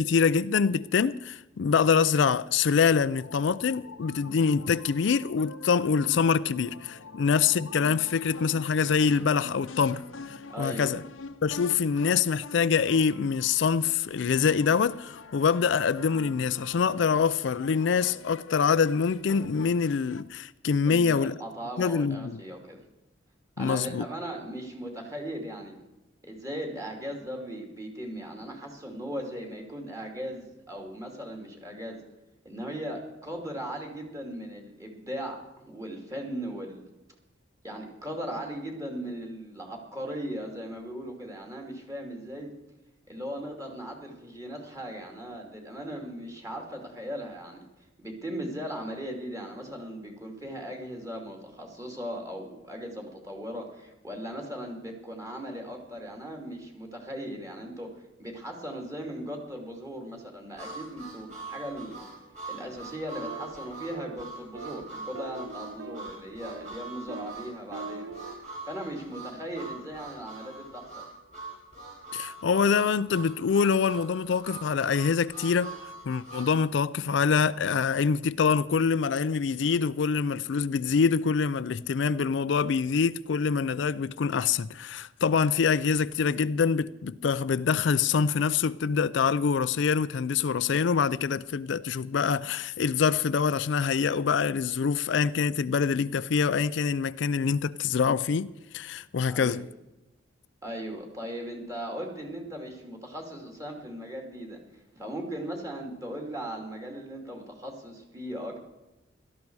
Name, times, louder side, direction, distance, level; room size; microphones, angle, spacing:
voice 1, 0.0-11.0 11.4-21.4 21.8-22.4 23.6-24.0 72.1-75.8 76.0-99.6, left 6 dB, 65° left, 0.4 m, -25 dB
sound 1, 3.2-20.2, left 4 dB, 85° left, 0.9 m, -45 dB
voice 2, 10.5-10.9 20.8-22.8 23.6-25.8 26.2-32.0 32.4-36.8 37.6-42.5 43.1-62.0 62.5-68.1 68.6-71.0 99.3-99.6 100.6-108.6, equal, 15° right, 2.7 m, -38 dB
Harmonica, 60.6-76.6, right 3 dB, 35° right, 5.9 m, -43 dB
sound 2, 63.3-63.6 63.9-64.2 64.5-64.8 65.1-66.1 66.4-66.8 67.1-67.4 67.7-68.3, right 4 dB, 80° right, 0.8 m, -41 dB
17.0 x 13.5 x 4.7 m
head